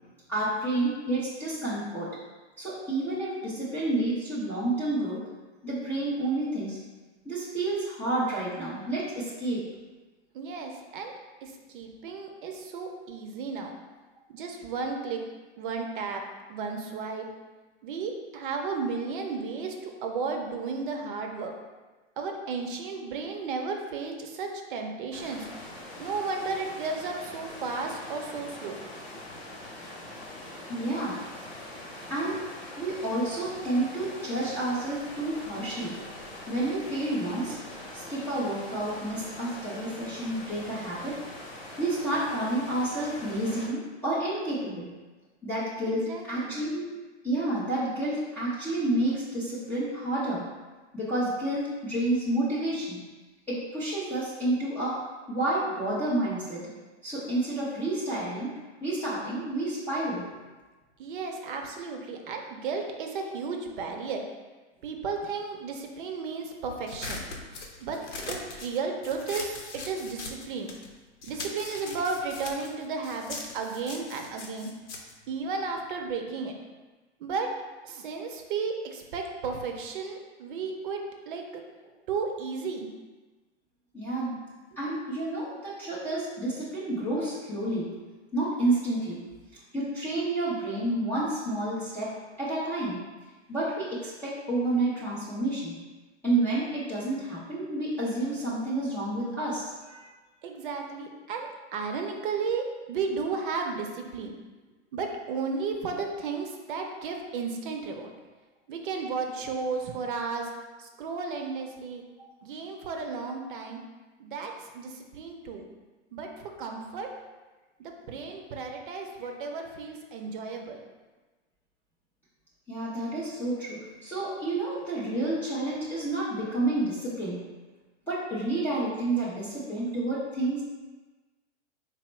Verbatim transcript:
our brain hates discomfort. So, even if discipline leads to long term growth, the brain only thinks, this feels hard right now, let's escape. Yes, and escaping is so easy now. Just one click, one tap, one swipe. We have a million ways to avoid doing the hard work. Our ancient brain never faced such temptations. No wonder it gives up so fast or so slow. Yeah, and we also tend to judge ourselves too harshly. When we fail once, skip a workout, miss a study session, break a habit, we start calling ourselves lazy or incapable. That guilt Exactly. actually, yeah, that guilt actually makes discipline harder because guilt drains motivation. It pushes us into a why bother mindset. So instead of restarting, restarting, we spiral. Yes, absolutely. And guilt is a huge barrier. People think discipline means perfection. But the real truth is, it is discipline. Discipline is about returning to the habit again and again, even after breaking it. But since we expect perfection, we quit like too easy. Yeah, and you know the truth is discipline grows slowly, not instantly. You train your brain one small step at a time, but we expect overnight transformation. And when it doesn't happen, we assume something is wrong with us. Exactly. And ironically, we do have discipline, but only for the things that give instant reward. We can watch shows for hours, scroll endlessly, game for a long time. That's discipline too. But for comfort, the brain prioritizes whatever feels enjoyable. Yeah, that is so true. So, you know, the real challenge is not becoming disciplined, but redirecting that discipline toward things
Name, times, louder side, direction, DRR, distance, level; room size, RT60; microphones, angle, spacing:
voice 1, 0.3-2.1 2.6-5.2 5.6-6.8 7.2-9.6 30.7-31.2 32.1-32.4 32.8-35.9 36.5-37.6 37.9-41.2 41.8-44.9 45.4-46.0 46.3-46.9 47.2-50.4 50.9-53.0 53.5-55.0 55.3-56.6 57.0-58.5 58.8-60.2 83.9-84.4 84.8-87.9 88.3-89.2 89.7-92.1 92.4-93.0 93.5-95.8 96.2-100.0 122.7-127.4 128.1-130.6, right 2 dB, 5° left, -11 dB, 0.3 m, -30 dB
voice 2, 10.3-11.1 11.4-13.7 14.3-15.3 15.6-16.2 16.5-17.3 17.8-21.5 22.2-25.5 26.0-28.8 45.8-46.6 61.0-64.2 64.8-67.2 67.8-68.0 68.3-70.7 71.2-74.7 75.3-76.5 77.2-77.5 77.8-81.0 81.3-81.6 82.1-82.9 100.4-104.3 104.9-108.1 108.7-110.5 110.8-112.0 112.4-113.8 114.2-115.6 116.1-117.1 117.8-120.8, right 4 dB, 45° right, 3 dB, 0.6 m, -34 dB
sound 1, 25.1-43.7, left 1 dB, 30° left, 0.8 m, -43 dB
siscors cutting paper, 66.9-70.9 71.2-76.0, left 3 dB, 85° left, 0.8 m, -41 dB
4.1 x 2.0 x 4.2 m, 1.2 s
hypercardioid pair, 140°, 35 cm